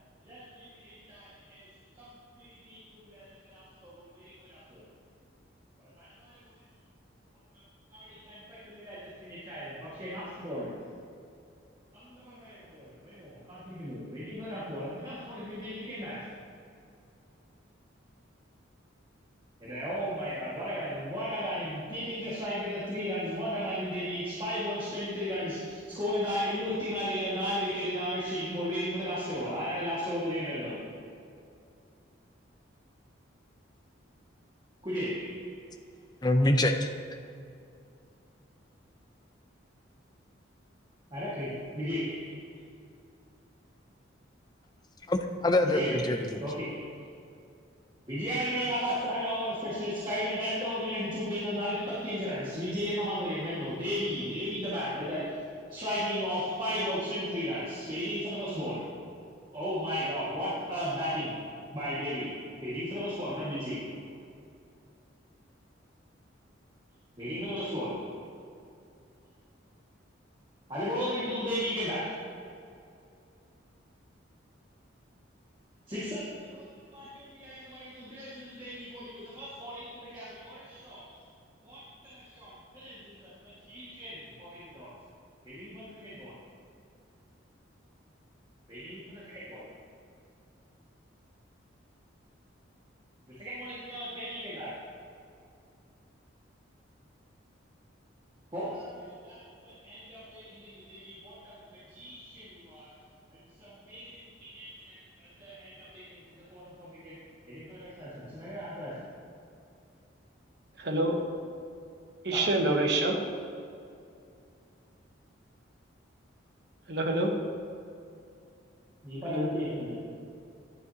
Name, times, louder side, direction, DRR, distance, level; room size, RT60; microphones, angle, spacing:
voice 1, 0.2-1.7 2.0-2.1 2.4-4.8 5.8-6.4 7.9-10.8 11.9-16.3 19.6-30.9 34.8-35.5 41.1-42.4 45.6-46.8 48.1-55.4 55.7-59.0 59.5-61.4 61.7-63.9 67.2-68.1 70.7-72.2 75.9-76.6 76.9-81.1 81.6-84.9 85.4-86.4 88.7-89.7 93.4-94.8 98.5-101.6 101.9-102.9 103.6-106.2 106.5-107.2 107.5-109.0 112.2-112.5 119.0-120.0, equal, 25° right, -10 dB, 1.8 m, -35 dB
voice 2, 36.2-36.9 45.1-46.4, left 1 dB, 20° left, 5 dB, 0.5 m, -25 dB
voice 3, 110.8-111.2 112.2-113.2 116.9-117.4 119.2-119.5, right 1 dB, 55° right, 2 dB, 1.0 m, -27 dB
11.0 x 9.3 x 2.8 m, 2.5 s
head